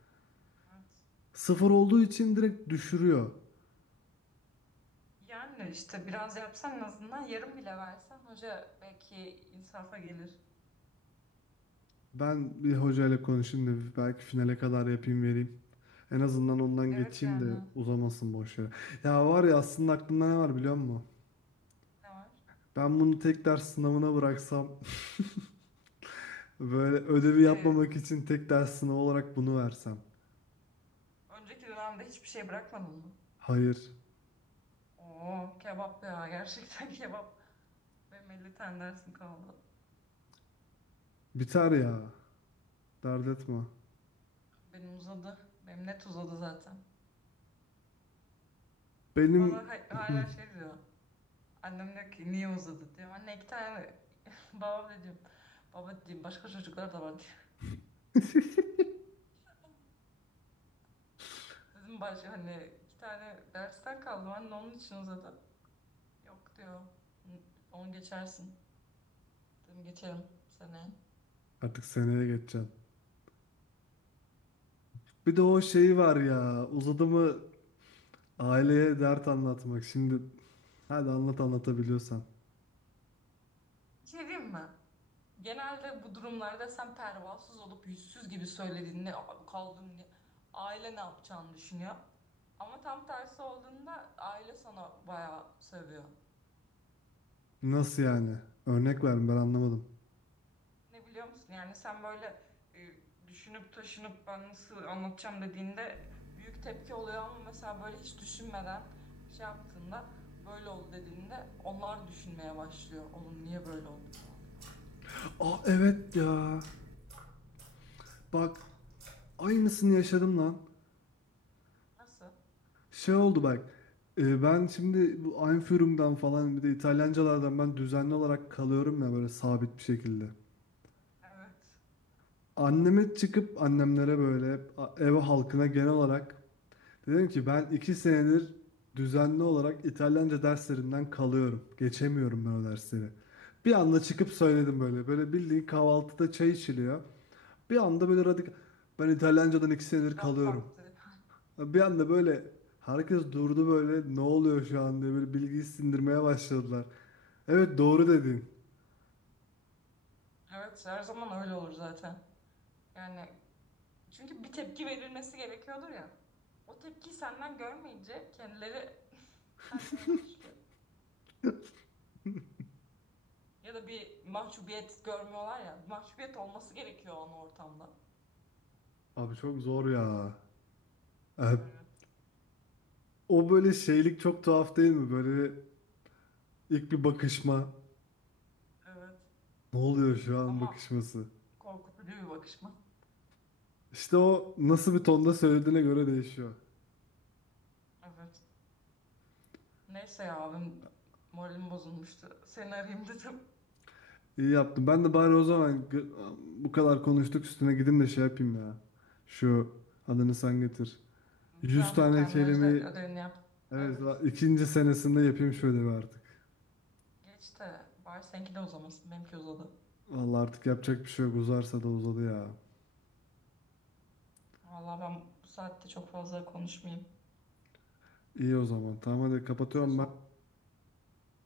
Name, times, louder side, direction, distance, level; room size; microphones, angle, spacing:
voice 1, 1.3-3.3 12.1-15.5 15.9-21.0 22.8-25.5 26.0-30.0 33.4-33.9 41.3-42.1 43.0-43.7 49.2-49.6 50.1-50.2 57.6-57.8 58.1-58.9 61.2-61.6 71.6-72.7 75.3-77.4 77.8-78.0 78.4-80.2 80.9-82.2 97.6-98.4 98.7-99.8 115.0-116.7 118.0-118.5 119.4-120.6 122.9-123.6 124.2-130.3 132.6-136.3 137.1-138.5 138.9-147.0 147.3-148.4 149.0-150.6 151.6-152.4 152.8-156.8 157.5-158.4 169.6-170.2 171.4-171.6 172.3-172.4 179.2-180.4 181.4-181.6 183.3-185.5 186.7-187.8 189.7-191.3 193.9-196.5 203.9-208.8 209.3-209.7 210.1-211.0 211.6-212.8 213.7-216.1 220.1-222.5 228.4-230.1, left 4 dB, 50° left, 0.4 m, -28 dB
voice 2, 5.2-10.4 16.9-17.7 22.0-22.3 27.4-27.7 31.3-33.2 35.0-37.5 38.1-39.5 44.7-46.8 49.3-50.8 51.6-53.9 54.2-57.5 59.5-59.8 61.7-62.7 63.0-65.3 66.2-66.9 67.2-67.4 67.7-68.5 69.7-70.9 84.0-84.7 85.4-90.2 90.5-92.0 92.6-96.1 100.9-102.5 102.7-114.7 122.0-122.3 131.2-131.8 150.1-151.2 160.5-162.2 162.9-163.4 164.1-166.1 166.7-169.4 169.7-170.5 173.6-177.9 181.6-181.8 188.8-189.1 190.5-190.7 191.6-192.7 198.0-198.3 199.9-200.8 201.3-203.4 211.5-213.3 213.8-214.2 217.2-219.7 224.6-227.0 229.8-230.1, equal, 5° right, 1.5 m, -45 dB
sound 1, 105.9-117.0, left 1 dB, 85° right, 1.5 m, -53 dB
sound 2, 113.6-120.1, right 1 dB, 45° right, 5.8 m, -55 dB
15.5 x 9.6 x 4.5 m
head